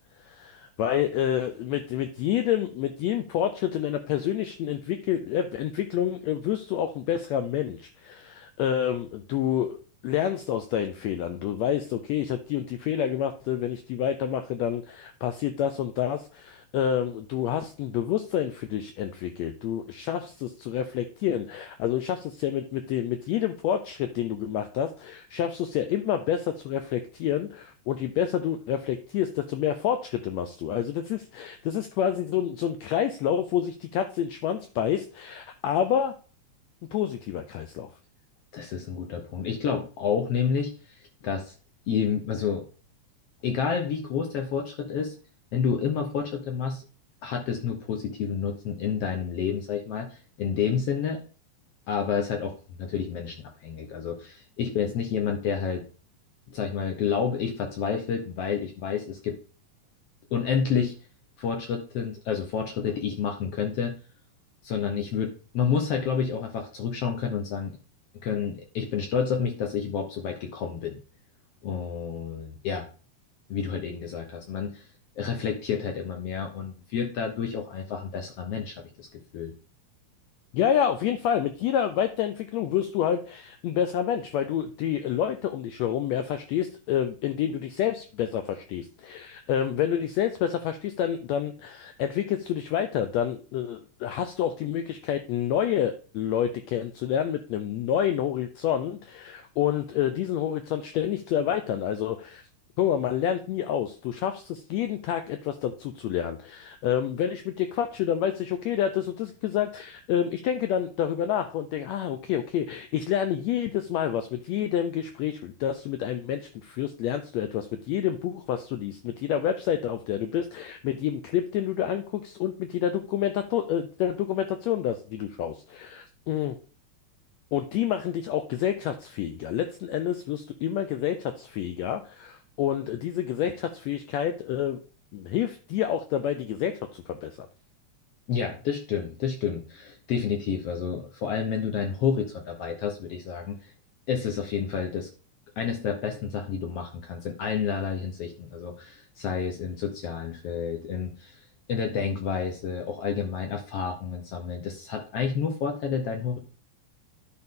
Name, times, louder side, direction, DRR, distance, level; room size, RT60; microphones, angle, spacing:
voice 1, 0.2-9.8 10.0-36.1 36.9-37.9 80.5-102.4 102.8-126.6 127.5-134.8 135.1-137.5, left 10 dB, 85° left, 8 dB, 1.5 m, -28 dB
voice 2, 38.5-41.5 41.9-42.6 43.4-45.1 45.5-46.8 47.2-51.2 51.9-55.8 56.5-59.4 60.3-60.9 61.4-64.0 64.6-67.7 68.2-71.0 71.6-72.8 73.5-74.9 75.2-79.1 79.3-79.5 138.3-143.7 144.1-145.1 145.6-151.4 151.7-156.4, left 7 dB, 70° left, 3 dB, 1.5 m, -29 dB
10.5 x 4.4 x 3.6 m, 0.38 s
omnidirectional pair, 3.7 m